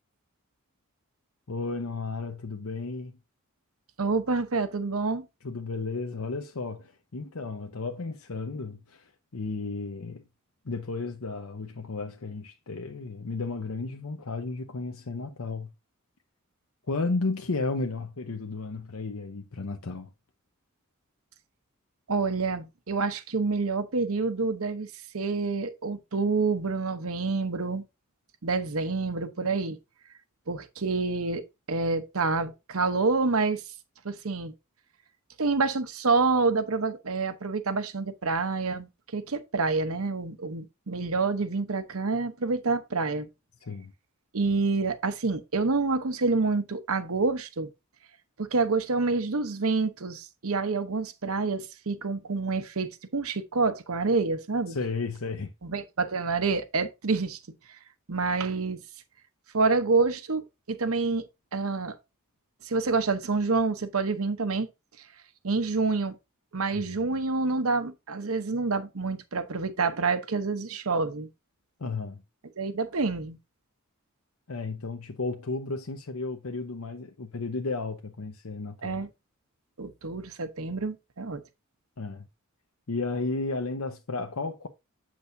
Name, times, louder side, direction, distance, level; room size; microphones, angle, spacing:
voice 1, 1.5-3.2 5.4-10.2 10.6-15.7 16.9-20.1 43.6-43.9 54.7-55.5 66.7-67.2 71.8-72.2 74.5-79.0 82.0-82.2 82.9-84.7, left 3 dB, 75° left, 0.8 m, -33 dB
voice 2, 4.0-5.3 22.1-24.9 25.1-27.8 28.4-29.8 30.5-31.4 31.7-33.6 34.0-34.5 35.4-43.3 44.3-47.7 48.4-54.8 55.6-57.4 58.1-58.8 59.5-61.3 61.5-62.0 62.6-64.7 65.4-66.2 66.5-71.3 72.6-73.4 78.8-79.1 79.8-81.4, right 4 dB, 70° right, 0.9 m, -27 dB
8.3 x 6.2 x 2.7 m
head